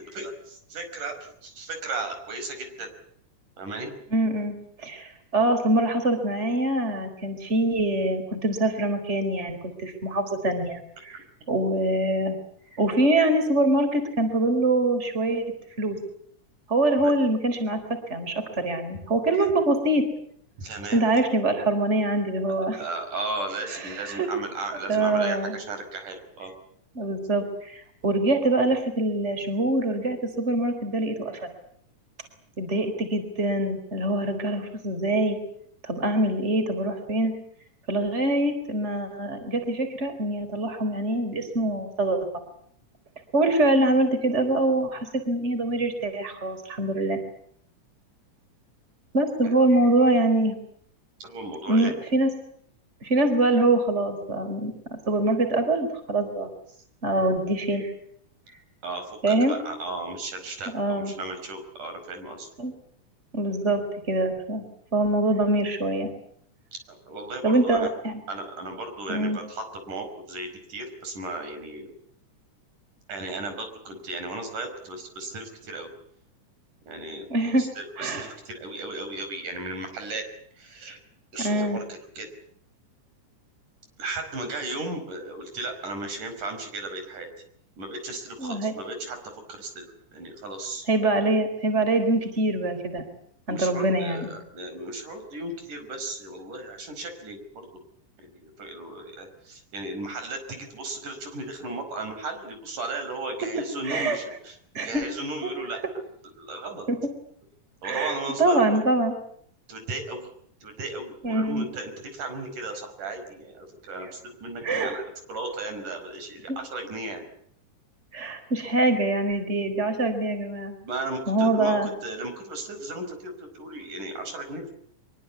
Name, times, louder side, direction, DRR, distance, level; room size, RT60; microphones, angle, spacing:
voice 1, 0.0-2.9 3.6-3.9 11.1-11.2 17.0-17.1 19.4-19.5 20.6-21.0 22.8-26.5 49.4-49.5 51.2-51.9 58.8-62.5 66.9-67.9 68.3-71.9 73.1-75.9 76.9-77.3 77.6-80.3 80.5-81.0 81.3-82.3 84.0-87.3 87.8-89.9 90.1-90.9 93.5-97.7 98.2-105.8 106.4-106.9 107.8-108.7 109.7-110.3 110.6-117.3 120.8-124.7, right 2 dB, 85° right, 6 dB, 6.7 m, -35 dB
voice 2, 4.1-11.2 11.5-12.4 12.8-15.4 15.8-16.0 16.7-20.0 20.9-22.8 23.7-24.3 24.9-25.6 26.9-31.5 32.6-35.4 35.8-37.3 37.9-42.2 43.3-47.2 49.1-50.6 51.7-52.3 53.0-56.5 57.0-57.9 59.2-59.6 60.7-61.1 62.6-62.7 63.3-63.8 64.1-64.6 64.9-66.1 67.4-68.2 69.1-69.4 77.3-77.6 78.0-78.3 81.4-81.8 88.4-88.7 90.9-93.1 93.5-94.3 103.9-104.2 104.7-105.1 106.9-107.0 107.8-109.1 111.2-111.7 114.0-114.1 114.6-115.0 118.1-120.8 121.3-121.9, right 2 dB, 20° right, 7 dB, 4.4 m, -24 dB
24.5 x 23.0 x 8.5 m, 0.66 s
omnidirectional pair, 3.5 m